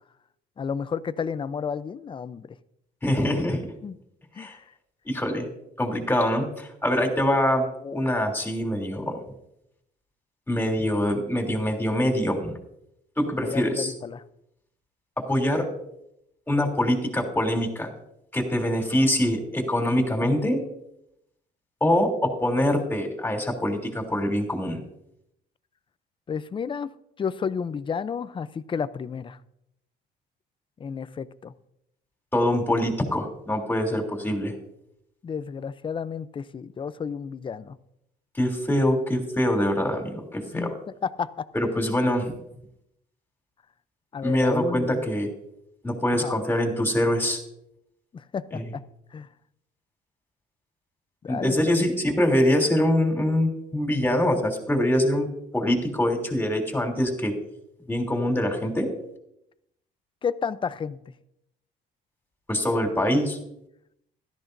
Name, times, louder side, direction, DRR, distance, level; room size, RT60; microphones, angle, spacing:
voice 1, 0.6-2.6 3.8-4.0 4.4-4.6 7.8-8.1 13.4-14.2 26.3-26.9 27.2-29.4 30.8-31.5 35.2-37.8 40.5-41.5 44.1-45.1 46.1-46.4 48.1-48.8 49.1-49.3 51.2-51.9 60.2-61.0, left 6 dB, 30° left, 15 dB, 0.6 m, -32 dB
voice 2, 3.0-3.6 4.4-4.5 5.1-5.5 5.8-9.2 10.5-12.5 13.2-13.9 15.2-15.7 16.5-17.9 18.3-20.6 21.8-24.8 32.3-34.5 38.4-40.7 41.5-42.3 44.2-45.3 45.8-47.4 48.5-48.6 51.3-57.3 57.9-58.9 62.5-63.4, left 1 dB, 10° left, 2 dB, 3.3 m, -24 dB
16.5 x 13.5 x 2.7 m, 0.79 s
cardioid pair, 110°, 17 cm